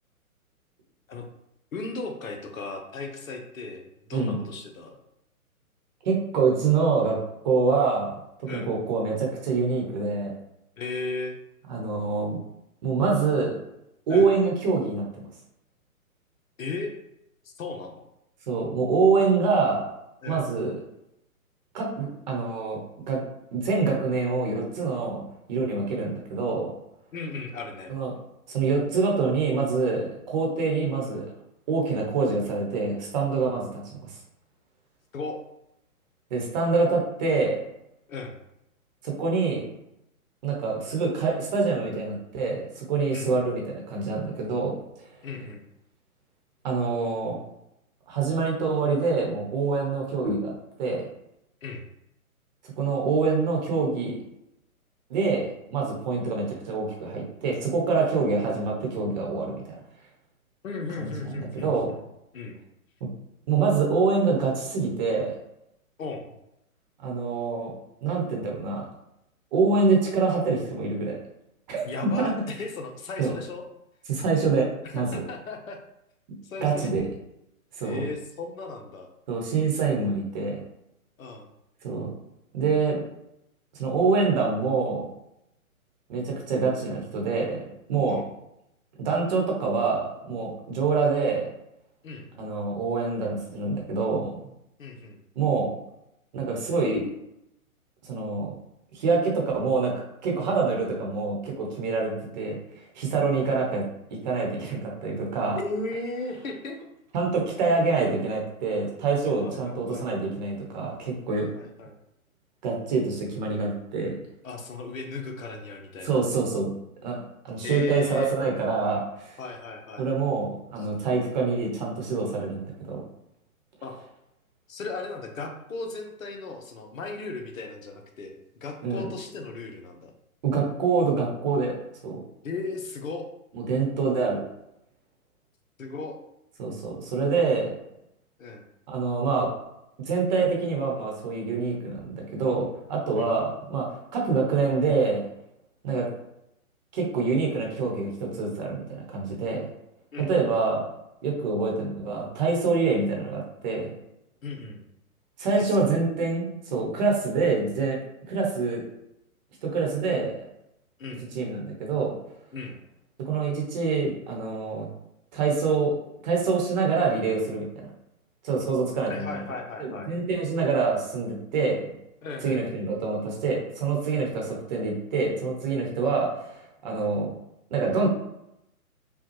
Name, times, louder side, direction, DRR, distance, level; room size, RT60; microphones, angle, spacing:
voice 1, 1.7-5.0 8.5-8.7 10.8-11.4 14.1-14.3 16.6-16.9 17.4-18.0 20.2-20.4 27.1-27.9 35.1-35.4 38.1-38.4 43.1-43.3 45.2-45.7 51.6-51.8 60.6-62.0 62.3-62.6 66.0-66.4 71.8-73.6 74.8-75.8 76.4-76.9 77.8-79.1 81.2-81.5 88.1-88.3 92.0-92.3 94.8-95.2 105.6-106.8 109.4-110.1 111.5-112.0 114.4-116.3 117.6-118.3 119.4-120.1 120.8-120.9 123.8-123.9 124.7-130.1 132.4-133.3 135.8-136.2 138.4-138.6 143.1-143.3 150.1-150.3 154.4-154.8 155.6-156.0 161.0-161.3 162.5-162.8 169.1-170.1 172.2-172.6, left 3 dB, 65° left, 4 dB, 0.9 m, -36 dB
voice 2, 6.0-7.2 7.4-8.1 8.4-10.3 11.7-12.4 12.8-13.6 14.1-15.3 18.5-19.8 20.3-20.8 21.7-22.8 23.1-23.2 23.5-25.2 25.5-26.7 27.9-28.1 28.5-31.3 31.7-33.8 34.1-34.2 36.3-37.6 39.0-39.7 40.4-44.7 46.6-47.4 48.1-51.1 52.8-54.2 55.1-59.6 61.0-61.1 61.3-62.0 63.5-65.3 67.0-67.7 68.0-68.8 69.5-71.2 71.7-71.8 72.2-72.3 73.2-73.3 74.1-74.7 74.9-75.2 76.6-77.0 77.8-78.0 79.3-80.6 81.8-82.1 82.5-83.0 83.7-85.1 86.1-87.6 87.9-88.2 89.0-91.5 92.4-94.3 95.4-95.7 96.3-97.0 98.0-98.5 98.9-99.9 100.2-102.6 102.9-103.8 104.2-105.6 107.1-111.5 112.6-114.2 116.0-116.7 117.0-117.2 117.4-119.4 120.0-123.0 128.8-129.1 130.4-131.7 132.0-132.2 133.5-134.4 136.6-137.8 138.9-139.5 140.0-143.9 144.1-145.2 145.8-146.1 146.9-149.6 150.2-150.8 151.2-153.9 155.4-158.0 158.3-158.8 159.6-160.3 161.3-162.2 163.2-164.9 165.3-165.9 166.2-167.9 168.4-169.3 169.8-171.8 172.4-177.3 177.7-178.1, right 4 dB, 30° right, -1 dB, 1.0 m, -26 dB
5.4 x 2.3 x 3.0 m, 0.83 s
hypercardioid pair, 140°, 44 cm